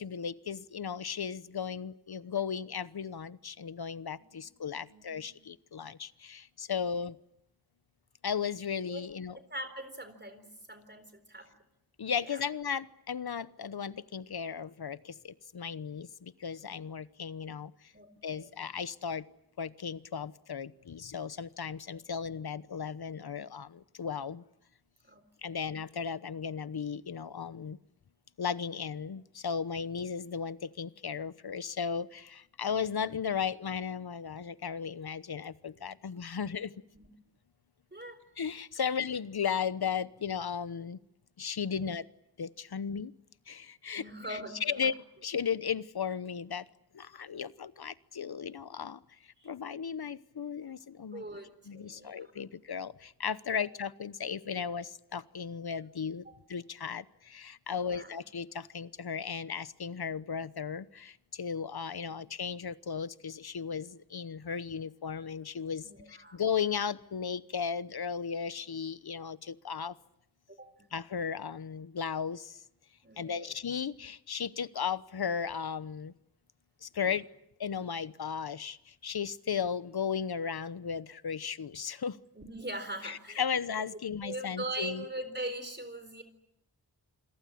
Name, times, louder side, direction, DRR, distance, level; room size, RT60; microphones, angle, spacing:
voice 1, 0.0-7.2 8.2-9.4 12.0-17.7 18.2-19.2 19.6-24.4 25.4-27.8 28.4-36.7 38.4-41.0 41.4-42.1 42.4-43.1 43.5-44.0 44.6-44.9 45.2-46.6 46.9-49.0 49.4-51.2 51.7-56.2 56.5-69.9 70.9-72.6 73.2-76.1 76.8-77.3 77.6-82.2 83.0-85.1, left 7 dB, 75° left, 16 dB, 1.0 m, -35 dB
voice 2, 4.8-5.4 6.8-6.9 8.9-11.5 12.2-12.4 15.7-15.8 17.9-18.6 21.9-22.1 25.0-25.6 36.3-36.4 36.9-37.1 37.9-38.2 38.7-38.9 43.9-44.9 49.4-49.5 50.6-50.8 51.1-51.5 51.7-52.5 56.2-56.3 57.7-58.1 65.8-66.4 70.5-70.9 73.0-73.6 82.4-83.4 84.2-86.2, right 1 dB, 30° right, 10 dB, 4.2 m, -42 dB
28.0 x 22.0 x 8.5 m, 0.78 s
wide cardioid pair, 75°, 38 cm